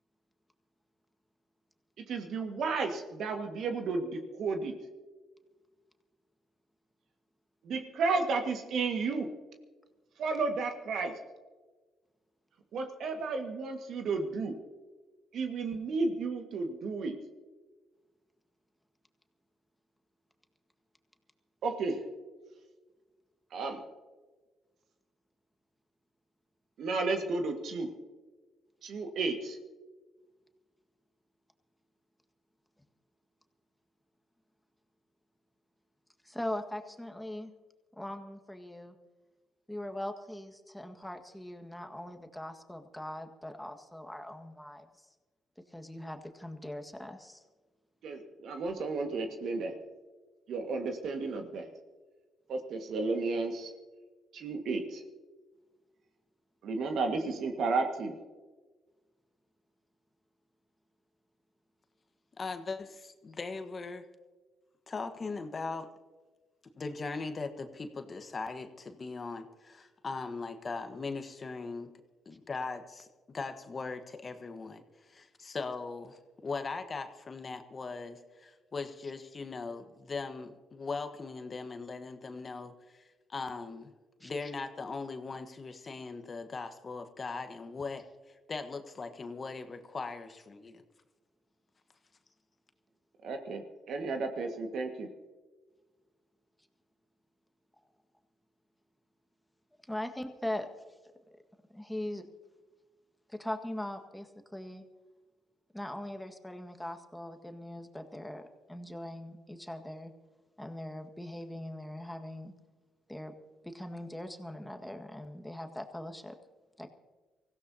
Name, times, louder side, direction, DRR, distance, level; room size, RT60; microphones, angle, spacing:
voice 1, 2.1-4.7 7.6-9.3 10.2-11.1 12.7-14.6 15.3-17.1 21.6-22.0 23.5-23.8 26.8-27.9 28.8-29.6 48.0-49.7 50.5-51.7 52.5-53.7 54.3-55.0 56.6-58.2 93.2-95.1, right 3 dB, 65° right, 5 dB, 1.8 m, -32 dB
voice 2, 36.2-37.5 38.0-39.0 39.7-45.1 45.7-47.4 84.2-84.3 99.9-100.7 101.7-102.3 103.3-104.9 105.7-108.4 108.7-110.1 110.6-112.5 113.1-113.3 113.6-116.4 116.8-116.9, left 1 dB, 5° left, 5 dB, 1.7 m, -40 dB
voice 3, 62.4-64.0 64.9-65.9 66.7-71.9 72.2-73.1 73.3-83.9 84.2-90.8, left 4 dB, 40° left, 7 dB, 1.3 m, -39 dB
24.5 x 16.0 x 2.8 m, 1.3 s
supercardioid pair, 55°, 0 cm